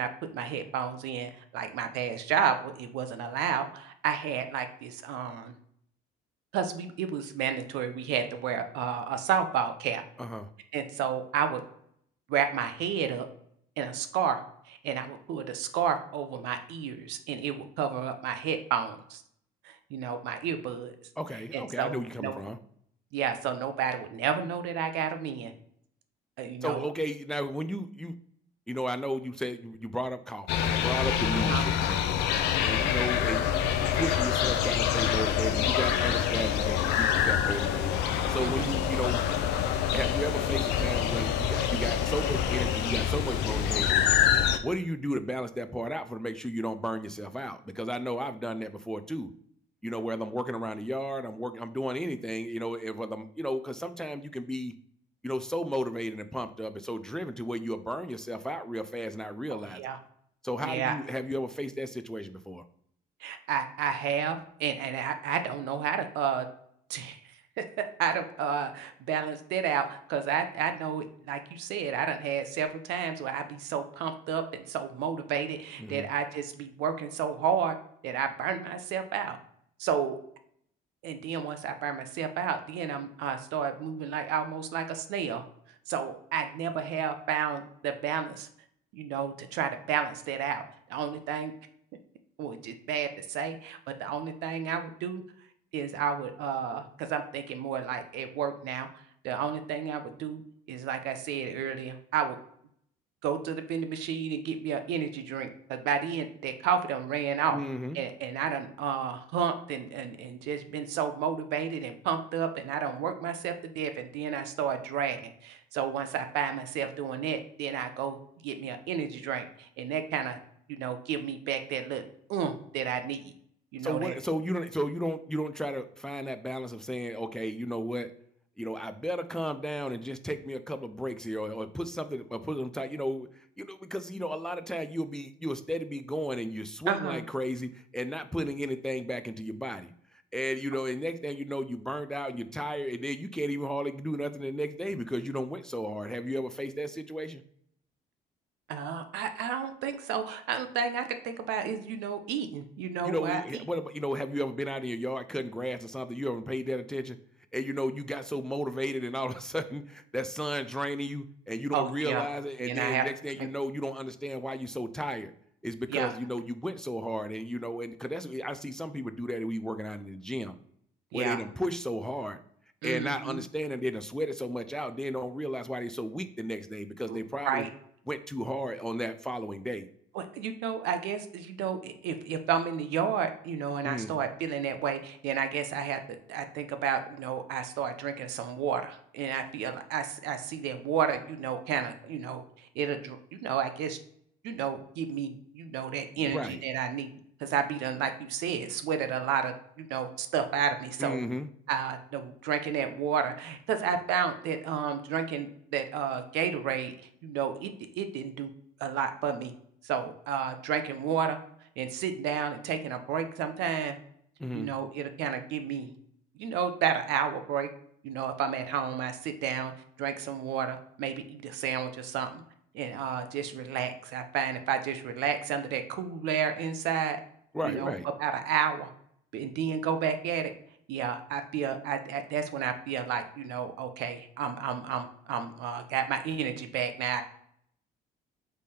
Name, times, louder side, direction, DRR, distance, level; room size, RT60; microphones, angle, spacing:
voice 1, 0.0-5.5 6.5-10.0 10.7-11.6 12.3-13.3 13.8-19.2 19.6-20.9 21.5-22.3 23.1-25.5 26.4-26.9 31.3-31.6 38.4-38.8 59.7-60.0 60.6-61.0 63.2-66.5 66.9-67.2 67.6-67.7 68.0-77.7 78.0-79.4 79.8-80.2 81.0-85.4 85.9-88.5 88.9-90.6 90.9-91.5 92.4-95.2 95.7-100.4 100.7-102.4 103.2-107.6 107.9-120.4 120.7-122.0 122.3-123.3 123.7-124.1 136.9-137.2 148.7-153.6 161.7-162.2 162.6-163.0 163.4-163.5 165.9-166.1 171.1-171.4 172.8-173.4 177.1-177.2 177.4-177.7 180.1-186.0 186.3-194.0 194.4-197.1 197.4-201.2 201.7-206.9 207.2-208.5 208.8-209.5 209.8-211.4 211.8-214.0 214.5-215.9 216.4-217.7 218.0-219.7 220.0-222.4 222.7-227.2 227.6-227.9 228.2-228.9 229.3-230.5 230.9-237.2, right 8 dB, 90° right, 9 dB, 0.6 m, -31 dB
voice 2, 10.2-10.5 21.2-22.6 26.6-28.1 28.7-32.0 32.6-38.0 38.3-39.2 39.9-44.0 44.6-49.3 49.8-54.7 55.2-59.8 60.4-62.6 75.8-76.1 107.5-108.0 123.8-128.1 128.6-133.3 133.6-139.9 140.3-147.4 153.0-157.2 157.5-165.3 165.6-170.6 171.1-172.4 172.8-177.7 178.1-179.9 183.8-184.1 196.2-196.6 201.0-201.5 214.4-214.7 227.5-228.1, equal, 5° left, 9 dB, 0.3 m, -34 dB
sound 1, 30.5-44.6, left 9 dB, 90° left, 0.5 m, -26 dB
3.5 x 3.3 x 4.2 m, 0.66 s
cardioid pair, 110°, 17 cm